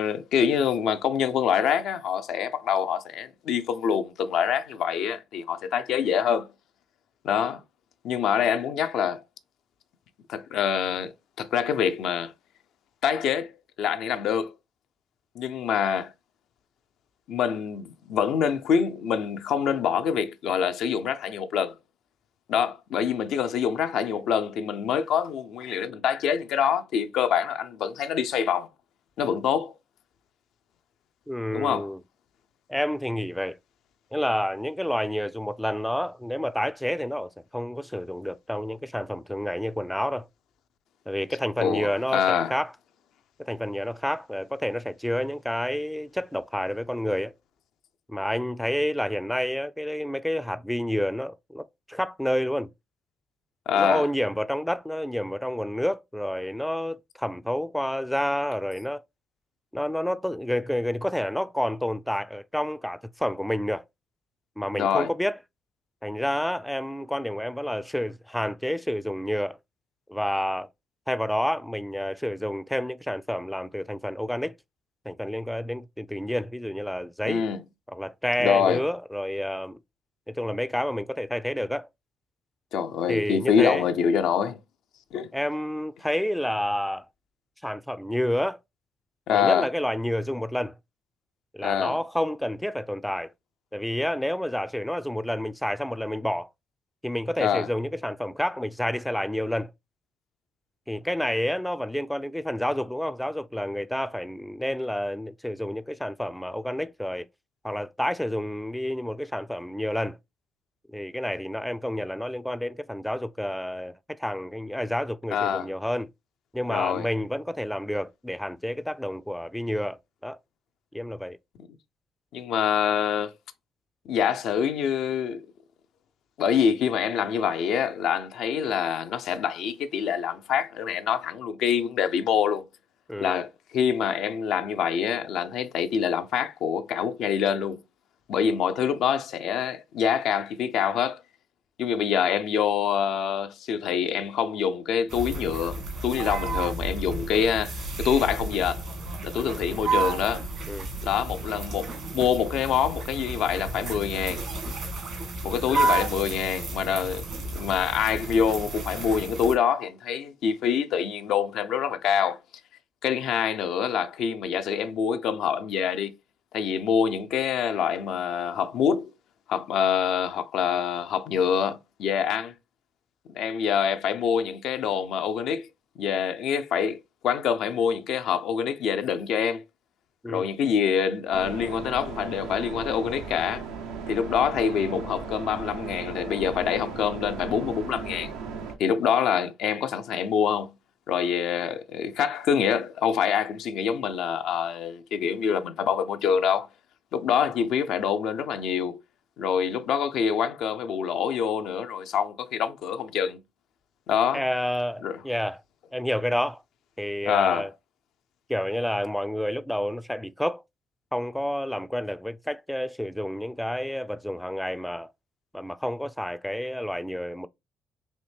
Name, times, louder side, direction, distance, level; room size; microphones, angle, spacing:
voice 1, 0.0-6.5 7.2-7.6 8.0-9.2 10.3-12.3 13.0-13.5 13.8-14.5 15.4-16.1 17.3-21.7 22.5-28.7 29.2-29.7 31.5-31.9 41.6-42.5 53.7-54.1 64.7-65.1 77.3-77.6 78.4-78.8 82.7-84.6 85.1-85.3 89.3-89.7 91.6-92.0 97.4-97.7 115.3-115.7 116.7-117.1 122.3-123.3 124.1-125.4 126.4-132.7 133.2-137.8 138.3-141.2 141.8-145.8 146.0-148.8 149.2-150.5 151.0-154.4 155.4-162.4 163.0-166.1 166.5-169.1 169.5-172.5 173.3-175.7 176.0-179.6 180.3-183.7 184.1-188.3 188.8-190.7 191.1-196.7 197.1-199.0 199.4-203.4 204.1-204.5 205.0-205.2 207.2-207.7, left 7 dB, 70° left, 0.4 m, -25 dB
voice 2, 31.3-32.0 32.7-33.6 34.1-40.3 41.1-42.7 43.4-47.3 48.1-52.7 53.8-59.0 59.7-63.8 64.6-65.4 66.0-69.6 70.1-70.7 71.1-74.5 75.1-77.4 77.9-79.8 80.3-81.9 83.1-83.9 85.3-87.1 87.6-88.6 89.3-90.8 91.5-93.3 93.7-96.5 97.0-99.7 100.9-107.3 107.6-110.2 110.9-116.1 116.5-120.4 120.9-121.4 133.1-133.4 150.7-150.9 155.7-156.0 180.2-180.5 204.3-205.6 205.9-206.6 207.0-207.7 208.5-210.6 211.1-215.1 215.5-217.5, left 1 dB, 5° left, 0.4 m, -29 dB
sound 1, 145.1-159.5, right 3 dB, 65° right, 1.6 m, -31 dB
sound 2, 181.3-188.7, right 5 dB, 85° right, 0.7 m, -37 dB
4.1 x 2.7 x 3.2 m
hypercardioid pair, 50°, 0 cm